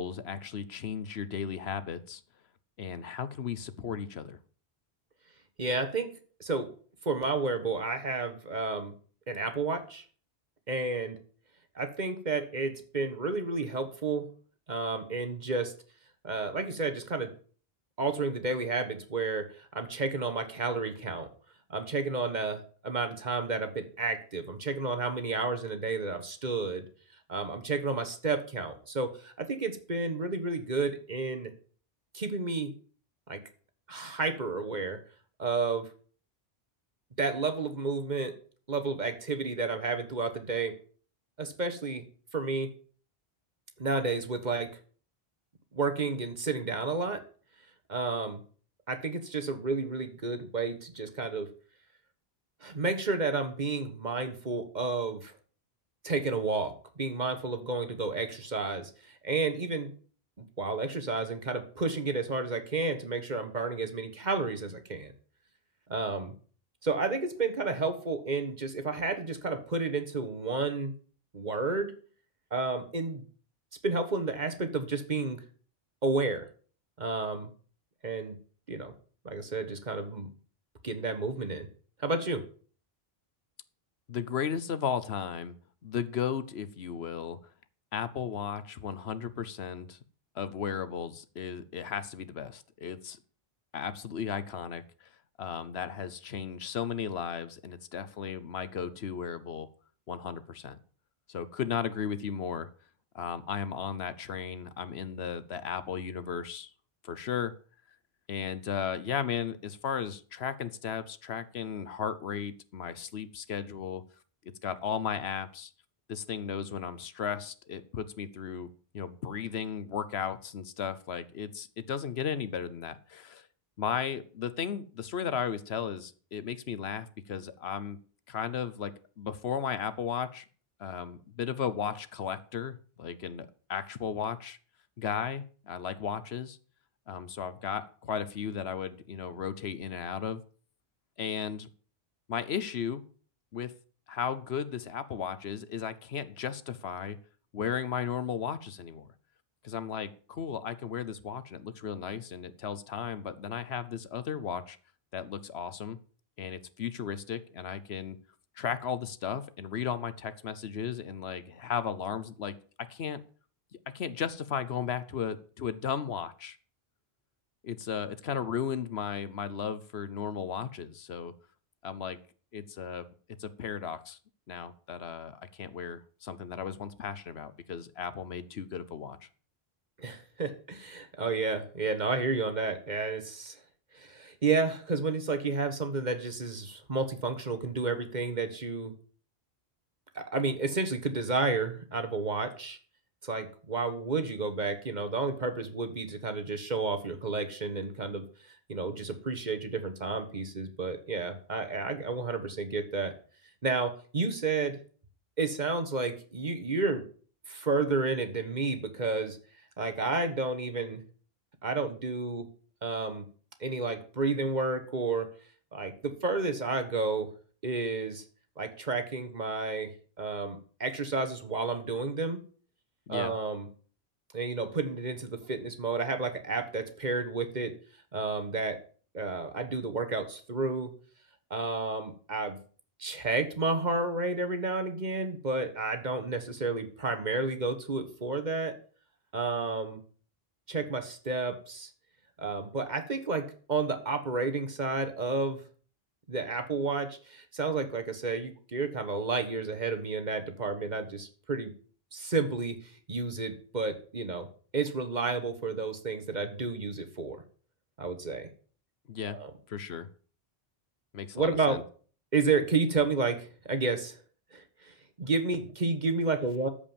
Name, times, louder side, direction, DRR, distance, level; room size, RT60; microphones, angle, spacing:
voice 1, 0.0-2.2 2.8-4.4 84.1-85.5 85.8-87.4 87.9-90.0 90.3-93.2 93.7-95.1 95.4-99.7 100.1-100.8 101.3-102.7 103.1-106.7 107.0-107.5 108.3-114.0 114.6-115.7 116.1-123.5 123.8-128.0 128.3-130.4 130.8-134.6 135.0-136.6 137.1-140.4 141.2-141.7 142.3-143.0 143.5-143.7 144.1-147.2 147.5-149.1 149.6-154.8 155.1-156.0 156.4-158.2 158.6-162.6 162.9-163.2 163.9-166.6 167.6-171.3 171.8-172.2 172.5-173.1 173.4-174.2 174.5-179.2 223.1-223.3 259.1-259.4 259.7-260.1 261.1-261.8, left 7 dB, 85° left, 14 dB, 1.1 m, -35 dB
voice 2, 5.6-6.7 7.0-8.9 9.3-10.0 10.7-11.2 11.7-14.3 14.7-15.7 16.2-17.3 18.0-21.3 21.7-26.9 27.3-31.5 32.1-32.7 33.3-33.4 33.9-35.0 35.4-35.9 37.2-38.4 38.7-40.8 41.4-42.0 42.3-42.7 43.8-44.7 45.7-47.2 47.9-48.4 48.9-51.5 52.6-55.3 56.0-58.9 59.2-59.9 60.6-65.1 65.9-66.3 66.8-70.9 71.3-71.9 72.5-73.2 73.8-75.4 76.0-76.5 77.0-77.5 78.0-78.4 78.7-78.9 79.2-80.3 80.8-81.7 82.0-82.4 180.0-183.6 183.9-188.9 190.1-192.8 193.2-203.1 203.6-204.8 205.4-207.0 207.5-209.4 209.8-211.0 211.6-212.5 212.8-213.3 213.6-215.4 215.7-217.3 217.6-218.2 218.6-222.4 223.1-223.7 224.3-227.7 228.1-228.8 229.1-230.9 231.5-232.6 233.0-238.8 239.3-240.0 240.7-241.9 242.4-245.6 246.3-251.7 252.1-254.5 254.7-257.4 258.0-258.5 259.2-259.5 261.3-261.8 262.3-264.2 264.5-266.7, right 3 dB, 45° right, 7 dB, 1.5 m, -31 dB
13.5 x 5.2 x 7.2 m, 0.42 s
omnidirectional pair, 1.1 m